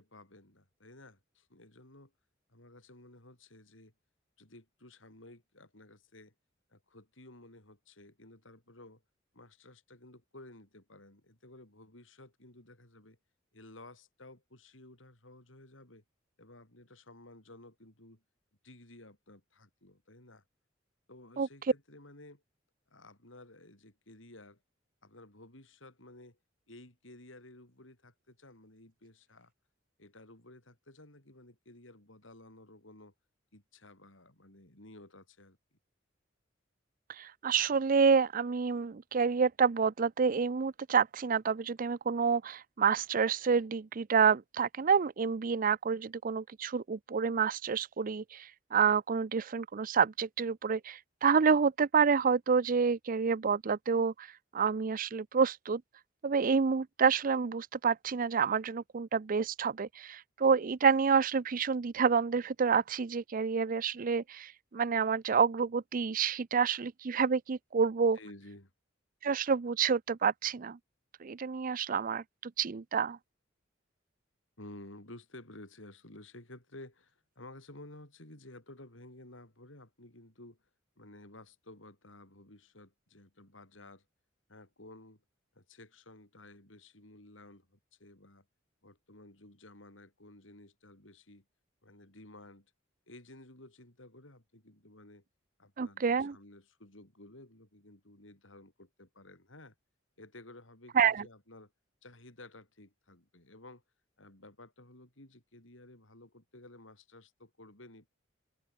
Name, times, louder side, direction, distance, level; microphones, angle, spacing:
voice 1, 0.0-2.1 2.5-3.9 4.4-6.3 6.7-9.0 9.3-13.2 13.5-16.0 16.4-18.2 18.6-20.4 21.1-22.4 22.9-24.6 25.0-26.4 26.7-29.5 30.0-33.1 33.5-35.6 68.1-68.7 74.6-80.6 81.0-84.0 84.5-85.2 85.5-88.5 88.8-91.5 91.8-92.7 93.1-95.2 95.6-99.7 100.2-101.7 102.0-103.8 104.2-108.1, left 1 dB, 90° left, 5.8 m, -54 dB
voice 2, 37.2-54.3 54.5-55.8 56.2-68.2 69.2-70.8 71.2-73.2 95.8-96.4 100.9-101.2, right 6 dB, 45° right, 0.5 m, -28 dB
head